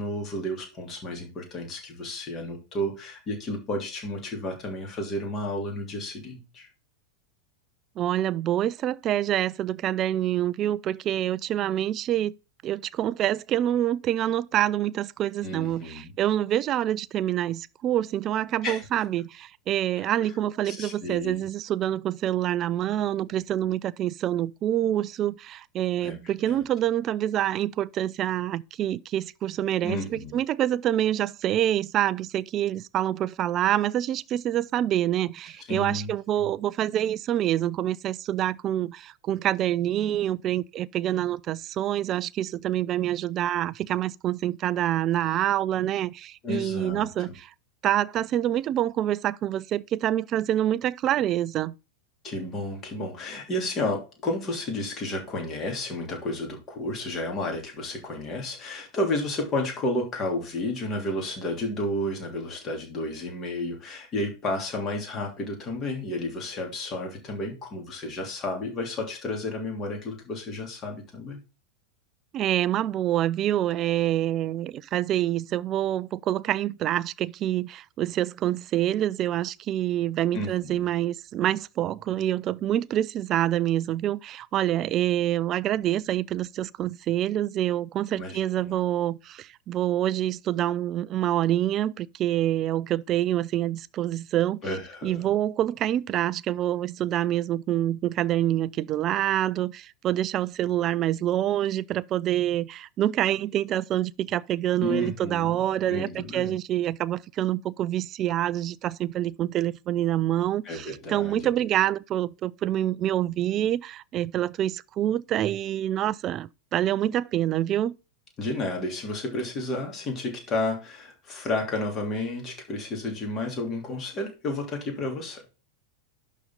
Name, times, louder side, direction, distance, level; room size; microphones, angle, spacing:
voice 1, 0.0-6.7 15.4-16.1 18.6-18.8 20.0-20.1 20.6-21.5 26.0-26.2 26.5-26.6 29.8-30.4 35.7-36.5 46.4-47.1 52.2-71.4 80.3-80.9 88.1-88.8 94.6-95.3 104.8-105.6 105.9-106.5 110.6-111.5 118.4-125.4, left 1 dB, 30° left, 3.0 m, -32 dB
voice 2, 8.0-12.3 12.6-47.5 47.8-51.7 72.3-94.6 95.0-117.9, right 12 dB, 30° right, 0.3 m, -26 dB
11.5 x 4.2 x 3.8 m
figure-of-eight pair, 90°, 0 cm